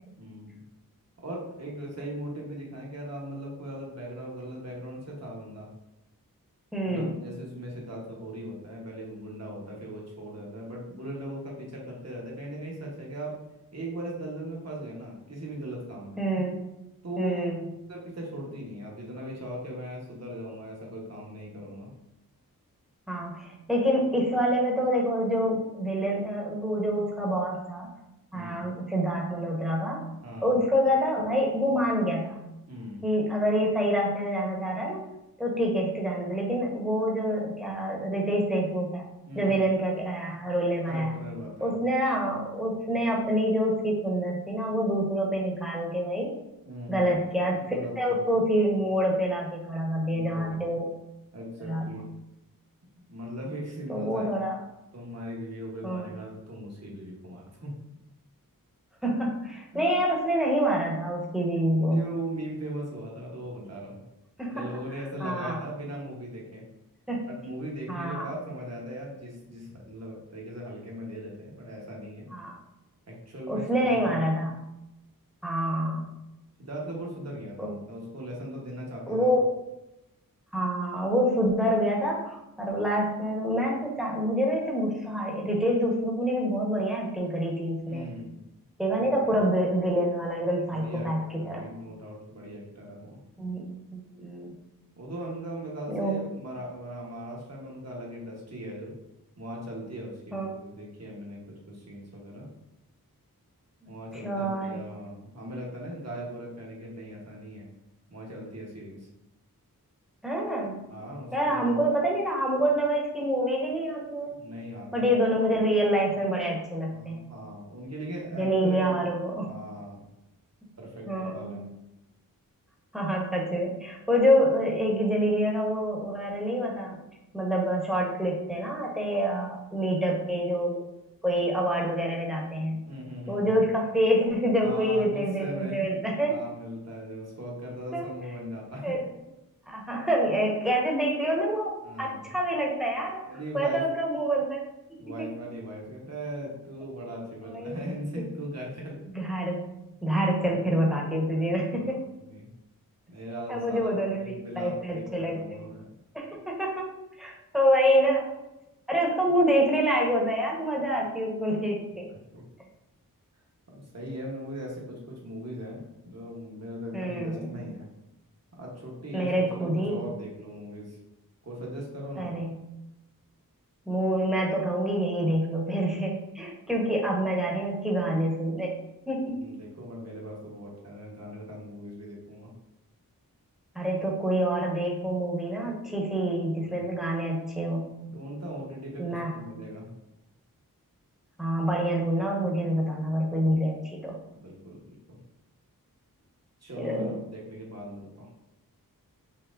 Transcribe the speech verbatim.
हम्म। और एक सही मोटिव भी दिखाएं कि यार आप मतलब कोई अगर बैकग्राउंड गलत बैकग्राउंड से था बंदा, है ना, हम्म। जैसे उसमें सिद्धार्थ कपूर ही होता है, पहले वो गुंडा होता है फिर वो छोड़ देता है, बट बुरे लोगों का पीछा करते रहते हैं। कहीं ना कहीं सच है कि आप एक बार इस दलदल में फंस गए ना किसी भी गलत काम में, हम्म। तो वो हम्म। उसका पीछा छोड़ती ही नहीं है। आप जितना भी चाहो कि मैं सुधर जाऊंगा, ऐसा कोई काम नहीं करूंगा। हाँ, लेकिन इस वाले में तो देखो जो विलेन, वो जो उसका बॉस था, हम्म। हाँ, सिद्धार्थ मल्होत्रा का, तो हाँ। उसको क्या था भाई, वो मान गया था हम्म। कि अगर ये सही रास्ते में जाना चाह रहा है तो ठीक है इसके जाने दो। लेकिन वो जो क्या, रितेश देशमुख है, जो हम्म। विलेन का रोल निभाया है, कैरेक्टर है बात है। उसने ना, उसने अपनी जो उसकी खुंदस थी ना वो दूसरों पे निकाल के भाई हम्म। गलत किया, फिर गलत से किया। उसको उसी मोड़ पे लाके खड़ा कर दिया जहां वही, से वो रहा एग्जैक्टली। था। मतलब एक सीन तो वो होता है, थोड़ा तुम्हारी बीवियों पे हम्म। मारेगा तो तुम उसकी बीवी को मार दो। नहीं यार, उसने नहीं मारा था उसकी बीवी को। नहीं, वो मीम फेमस हुआ था तो वो बता रहा हूँ कि लोगों ने ऐसा लगाया था हाँ। बिना मूवी देखे। बट मूवी देखने के बाद हाँ। समझ आता है यार, जिस जिस मतलब तरीके से हल्के में ले रहे थे, बट ऐसा नहीं है। हाँ, एक्चुअल में उसने नहीं सिद्धार्थ, मारा था। हाँ। सिद्धार्थ कपूर सुधर गया था, मतलब उसको लेसन तो देना चाहता था वो, वो। हाँ वो सुधर गया था। और लास्ट में मैं तो चाह, मुझे ना इतना गुस्सा आ रहा, रितेश देशमुख ने भी बहुत बढ़िया एक्टिंग करी थी उसमें। हम्म। देखा नहीं था पूरा विलेन वाला एकदम बढ़िया साइकोपैथ की एक्टर तरह। भाई, नो डाउट बढ़िया एक्टर है वो। हम्म। हम्म। वो तो उनका मेरे ख्याल से जो मरा, मरा, महाराष्ट्र में उनका अलग इंडस्ट्री है जो वहाँ चलती है, उसकी हाँ, मूवीज देखी है मैंने, कुछ कुछ सीन्स वगैरह वहाँ अच्छा। चलता है बढ़िया। हाँ, हमें लगता है ना गायब हो रहे हैं पहले के, नहीं ऐसा नहीं है, वहाँ चलती है सीरीज। है हाँ यार, उसकी। हमको तो पता नहीं था, हमको लगा इसकी मूवी भी नहीं आती है। नहीं बट आती ये है। दोनों मुझे रियल लाइफ में बड़े अच्छे लगते हैं, हाँ उनकी लेकिन एक्चुअली, जनीलिया और वो। हाँ परफेक्ट कपल हाँ। है। हाँ हाँ, सच में वो जो एक जनीलिया का वो वायरल नहीं हुआ था, मतलब शॉर्ट क्लिप थे ना आते मीटअप के, जो कोई अवार्ड वगैरह में जाते हैं, हम्म हम्म तो हम्म। जो उसका फेस जब कोई हाँ रितेश गुस्से देशमुख में, से मिलता है। हाँ मिलता है, जब स्पोक करता है तो उसका मुंह बन जाता है। हाँ, कैसे देख रही हो ना वो, हाँ। अच्छा भी लगता है यार, मेरी वैसा वाइफ, उसका मुंह बनता है। वाइफ वाली वाइफ कहता है तू बड़ा चिपकता वही, है इनसे, तू घर चल। घर, घर चल फिर बताती हूँ तुझे मैं। हाँ वही, मेरा तो मुझे वो साला दोनों कहीं रियल लाइफ मिला में फिर अच्छे लगते बताऊंगा मैं। हैं। तो वही ना, अरे उसका मुंह देखने लायक होता है यार, मजा आती है उसको देख के। वही। अब सही है, मूवीज ऐसे कुछ कुछ मूवीज हैं जो मेरे लगता है कि लिस्ट में हम्म। ही है। आज छुट्टी है, मेरे सोच रहा हूँ खुद ही, कुछ और देख लूँ मूवीज, को सजेस्ट करो ना। अरे मूवी मैं तो कहूंगी यही देख लो फिर से, क्योंकि अब मैं जा रही हूँ उसकी गाने सुनने। हम्म, देखो बट मेरे पास तो बहुत टाइम है, गाने के साथ मूवीज भी देखूंगा। अरे तो कोई और देखो मूवी ना अच्छी सी, जिसमें से गाने अच्छे हो। ढूंढता हूँ ओटीटी पे कुछ मैं, तो मिलेगा। हाँ बढ़िया ढूंढना और मुझे भी बताना अगर कोई मिले अच्छी तो। बिल्कुल बिल्कुल। चलो फिर, अब देखने के बाद मिलता हूँ।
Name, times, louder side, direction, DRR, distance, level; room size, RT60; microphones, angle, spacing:
voice 1, 0.2-0.5 1.2-5.7 6.8-13.4 13.7-16.2 17.0-17.4 17.9-21.9 28.3-28.7 30.2-30.5 32.7-33.0 39.3-39.6 40.9-41.8 46.7-47.1 47.7-48.3 50.1-50.7 51.3-52.0 53.0-54.4 54.9-57.7 59.7-59.9 61.8-64.0 64.5-66.7 67.3-72.3 73.1-73.6 74.0-74.2 76.6-79.3 87.9-88.4 89.0-89.4 90.7-93.2 95.0-98.9 99.4-102.5 103.9-107.7 108.1-109.1 110.9-111.8 114.3-115.5 116.1-116.2 116.9-119.0 119.4-120.0 120.8-121.6 132.9-133.7 134.6-135.9 136.3-138.9 141.8-142.3 143.3-143.8 145.0-149.0 151.3-151.4 151.7-151.9 152.2-152.5 153.1-155.9 162.0-162.4 163.7-167.9 168.6-171.0 171.4-172.3 179.3-182.5 186.6-186.8 188.0-189.9 194.3-195.2 196.6-198.3, equal, 45° right, -2 dB, 1.2 m, -39 dB
voice 2, 6.7-7.1 16.2-16.6 17.2-17.6 23.1-27.9 28.3-30.0 30.4-32.4 33.0-35.0 35.4-39.0 39.4-41.1 41.6-46.3 46.9-50.9 51.6-51.9 53.9-54.6 55.8-56.1 59.0-62.0 64.4-64.6 65.2-65.6 67.1-67.3 67.9-68.3 72.3-72.5 73.5-74.6 75.4-76.1 77.6-77.7 79.1-79.4 80.5-88.1 88.8-91.6 93.4-94.5 95.9-96.1 100.3-100.5 103.8-104.8 110.2-110.8 111.3-114.3 114.9-117.2 118.3-119.4 121.1-121.6 122.9-127.0 127.3-130.8 131.2-132.8 133.3-136.4 137.9-138.1 138.8-139.0 139.7-143.2 143.5-144.6 147.4-147.8 148.1-148.2 149.1-149.6 150.0-152.0 153.5-155.4 156.1-156.9 157.2-158.3 158.9-162.1 166.9-167.5 169.1-170.0 172.2-172.6 173.9-178.7 179.1-179.4 183.7-187.9 189.0-189.3 191.4-194.2 196.8-197.2, equal, ahead, -3 dB, 1.1 m, -27 dB
5.7 x 3.0 x 2.6 m, 0.91 s
wide cardioid pair, 90°, 35 cm